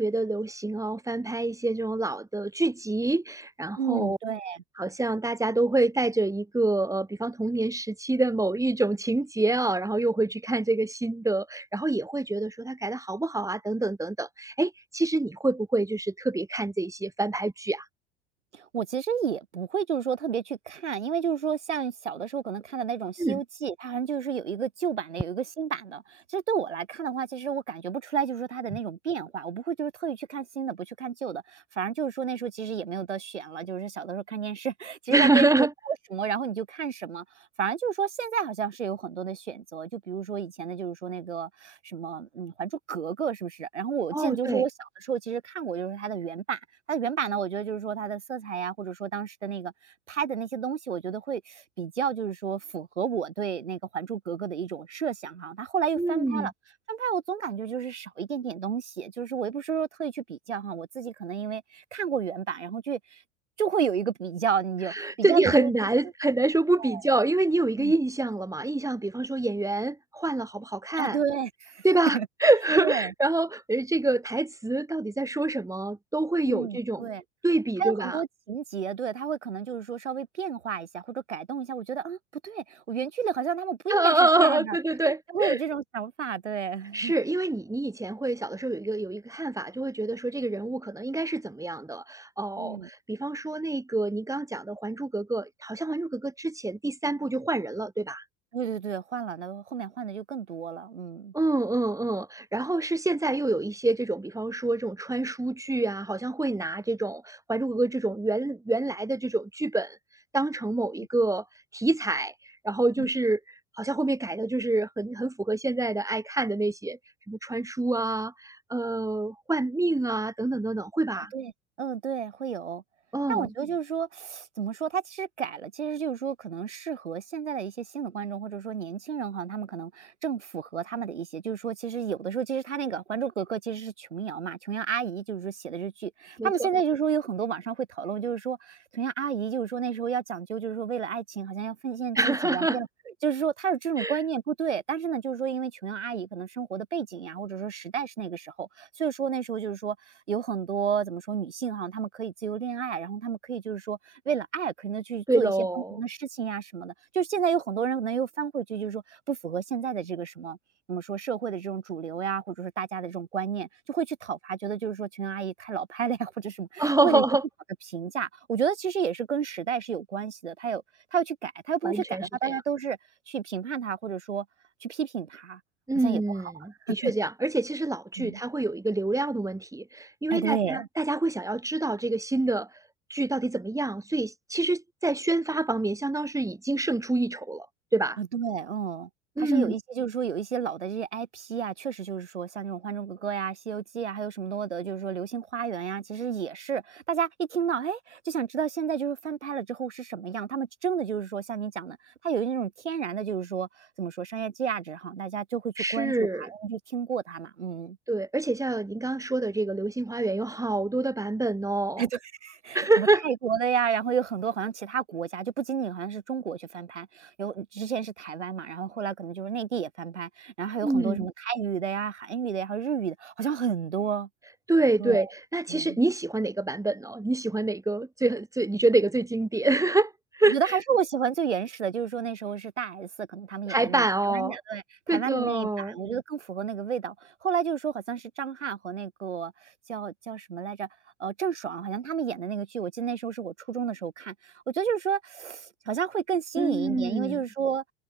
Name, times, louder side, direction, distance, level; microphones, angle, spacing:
voice 1, 0.0-4.2 4.8-17.9 23.2-23.4 35.1-35.7 44.1-44.6 56.0-56.5 64.9-71.2 71.8-77.1 77.4-78.2 83.9-85.6 86.9-98.2 101.3-110.0 110.3-111.4 111.7-112.3 112.6-113.4 113.8-117.0 117.3-121.3 123.1-123.5 136.4-136.5 142.1-142.8 144.0-144.2 155.3-156.0 166.8-167.4 171.8-172.2 175.9-182.7 183.1-187.7 187.9-188.2 189.4-189.7 205.8-206.5 208.1-212.0 212.7-213.2 220.8-221.3 224.7-230.7 233.7-234.6 235.1-235.9 246.6-247.4, right 2 dB, 10° right, 5.6 m, -26 dB
voice 2, 3.8-4.6 18.5-46.6 46.9-56.5 56.9-63.2 63.6-65.7 66.8-67.0 67.8-67.9 71.0-71.8 72.1-72.3 72.8-73.1 76.4-77.2 77.8-82.2 82.4-84.8 85.0-87.1 92.6-92.9 98.5-101.3 113.0-113.1 121.3-121.5 121.8-122.8 123.3-142.9 143.2-160.6 160.9-167.2 167.9-170.8 171.1-173.0 173.3-174.5 174.8-175.6 176.0-176.2 176.9-177.1 178.2-178.4 180.3-180.9 188.2-189.1 189.4-208.0 212.0-224.3 225.0-225.3 225.7-226.0 230.5-240.9 241.2-247.8, right 7 dB, 85° right, 1.8 m, -31 dB
hypercardioid pair, 75°, 34 cm